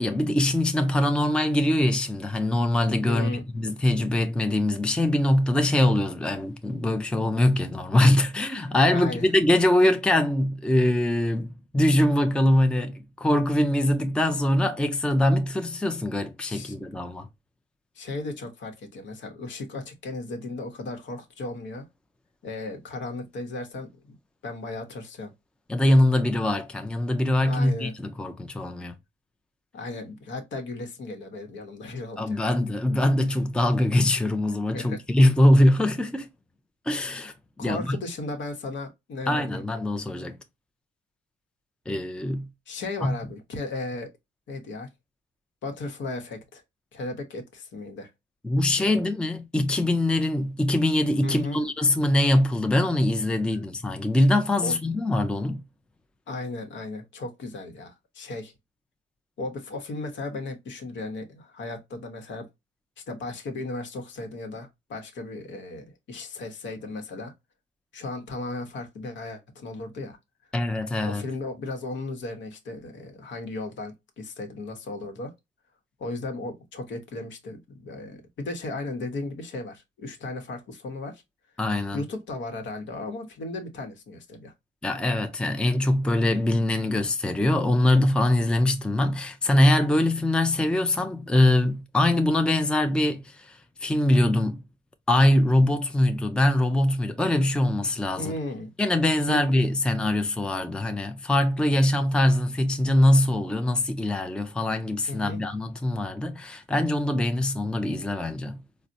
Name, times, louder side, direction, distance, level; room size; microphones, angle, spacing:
voice 1, 0.0-17.3 25.7-28.9 32.2-36.3 36.9-37.3 37.6-38.0 39.3-40.4 41.9-42.5 43.0-43.2 48.4-55.6 70.5-71.2 81.6-82.0 84.8-94.6 95.1-98.3 98.8-108.6, left 1 dB, 5° left, 0.4 m, -23 dB
voice 2, 3.1-3.4 8.9-9.3 16.5-16.7 18.0-21.9 22.4-24.0 24.4-25.3 27.4-27.9 29.7-32.4 34.7-35.0 37.6-39.6 42.7-44.1 44.5-44.9 45.6-46.6 46.9-48.1 48.7-49.0 51.2-51.6 53.5-53.6 54.6-54.8 56.3-58.5 59.4-62.5 63.1-67.3 67.9-70.2 71.0-75.3 76.0-81.2 81.9-84.5 98.1-98.7 99.3-99.4 105.1-105.4, left 2 dB, 70° left, 1.0 m, -35 dB
4.0 x 2.1 x 2.5 m
cardioid pair, 90°, 20 cm